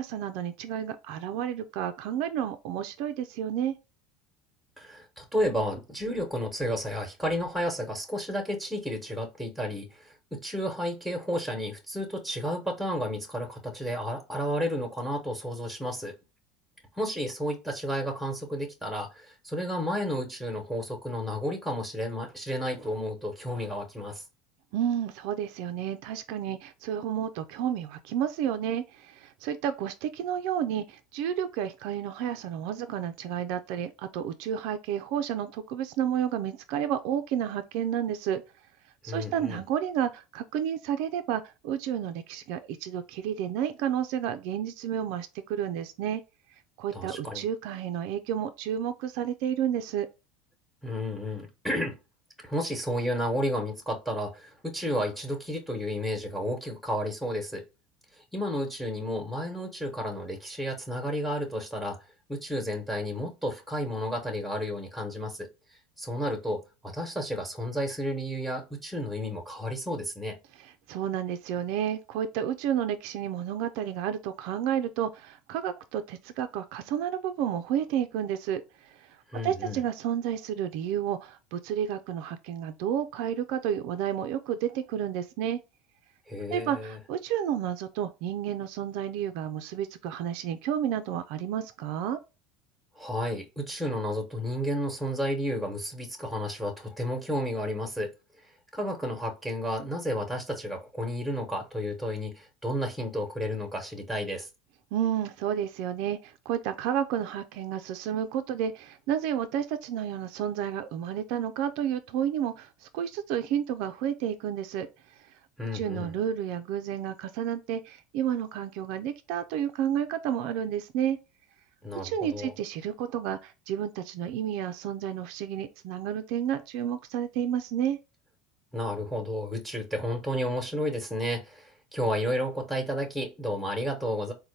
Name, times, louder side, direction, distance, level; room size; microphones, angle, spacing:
voice 1, 0.0-3.7 24.7-38.4 39.0-46.2 46.8-50.1 70.6-85.6 86.5-92.2 104.9-114.9 115.2-115.3 115.7-121.2 122.0-128.0, right 9 dB, 65° right, 0.4 m, -31 dB
voice 2, 4.8-16.1 16.9-24.2 39.1-39.6 46.9-47.4 50.8-52.0 52.4-57.6 58.1-70.4 79.3-79.8 86.3-87.0 92.9-98.1 98.4-104.5 115.6-116.2 121.8-122.5 128.7-134.3, equal, ahead, 1.1 m, -32 dB
4.0 x 2.2 x 3.2 m
hypercardioid pair, 90°, 0 cm